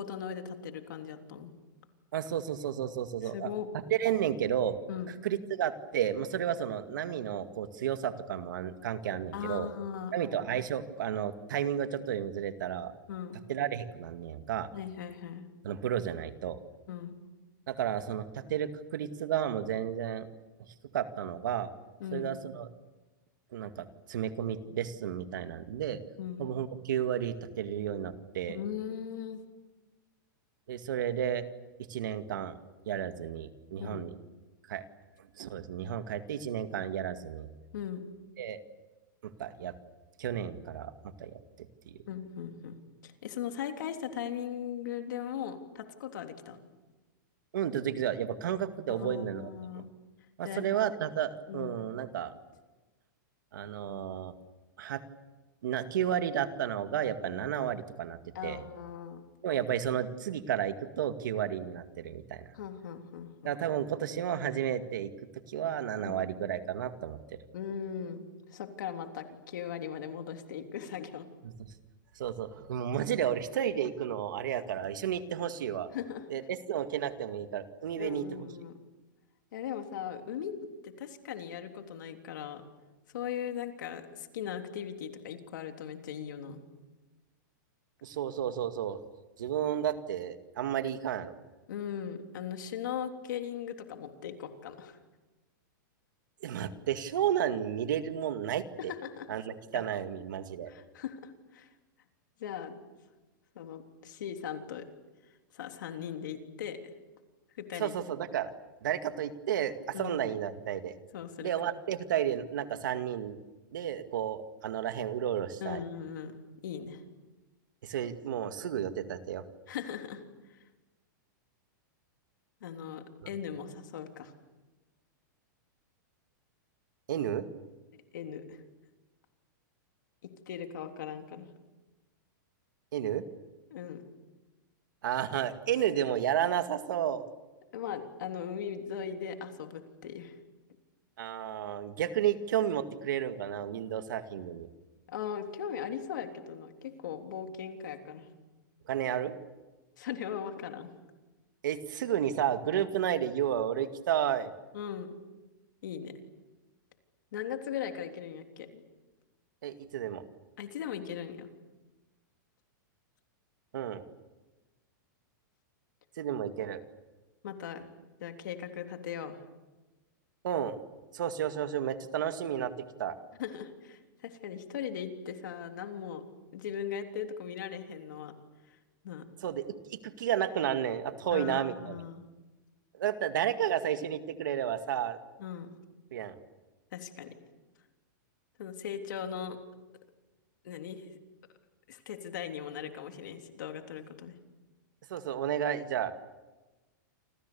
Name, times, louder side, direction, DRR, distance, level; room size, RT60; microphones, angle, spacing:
voice 1, 0.0-1.5 3.3-3.7 4.9-5.1 9.3-10.2 13.1-13.4 14.7-15.4 16.9-17.1 22.0-22.3 26.2-26.5 28.5-29.4 33.8-34.0 37.7-38.1 42.1-42.8 43.0-46.6 48.9-49.9 50.4-50.7 51.5-51.8 58.3-59.2 62.5-63.5 66.0-66.2 67.5-71.3 75.9-76.2 78.0-78.8 79.5-80.5 80.8-82.6 83.1-86.7 91.7-95.0 99.0-99.3 99.7-99.8 100.7-101.7 102.4-102.8 103.5-104.8 105.5-106.8 107.6-108.0 109.9-110.2 111.1-111.5 115.6-116.4 116.6-117.0 119.7-120.2 122.6-124.3 127.9-128.6 130.5-131.5 133.7-134.0 137.7-140.3 145.1-148.3 150.0-150.9 154.7-155.1 155.8-156.1 157.3-158.8 160.6-161.5 167.4-167.8 168.2-169.4 173.4-176.2 176.5-178.3 179.0-179.3 181.3-182.2 185.4-185.7 186.9-187.3 188.6-189.6 190.6-191.0 191.9-194.3, left 8 dB, 65° left, 5 dB, 3.4 m, -39 dB
voice 2, 2.1-3.5 4.0-4.8 5.2-9.7 10.1-12.9 13.5-14.7 15.6-16.6 17.7-20.3 20.9-21.7 22.1-22.7 23.5-26.0 26.4-28.6 30.7-31.5 31.9-32.5 32.9-34.1 34.7-34.8 35.4-37.5 38.4-38.6 39.2-39.7 40.2-41.4 41.9-42.0 47.5-49.5 49.7-49.8 50.4-52.3 53.5-54.3 54.8-55.0 55.6-58.6 59.4-62.5 63.4-65.1 65.5-67.2 71.4-71.5 72.2-75.9 76.3-78.2 88.0-89.0 89.4-91.4 96.4-98.9 99.3-100.7 107.8-108.5 108.8-110.9 111.4-113.4 113.7-115.8 117.8-119.5 127.1-127.5 132.9-133.3 135.0-137.2 141.2-144.7 148.9-149.4 151.6-154.5 159.6-160.2 163.7-164.0 166.2-166.8 170.4-170.8 171.1-173.2 179.4-182.0 182.9-185.2 186.1-186.4 195.1-196.1, right 10 dB, 70° right, 8 dB, 2.1 m, -32 dB
28.5 x 26.5 x 7.1 m, 1.2 s
supercardioid pair, 170°, 11 cm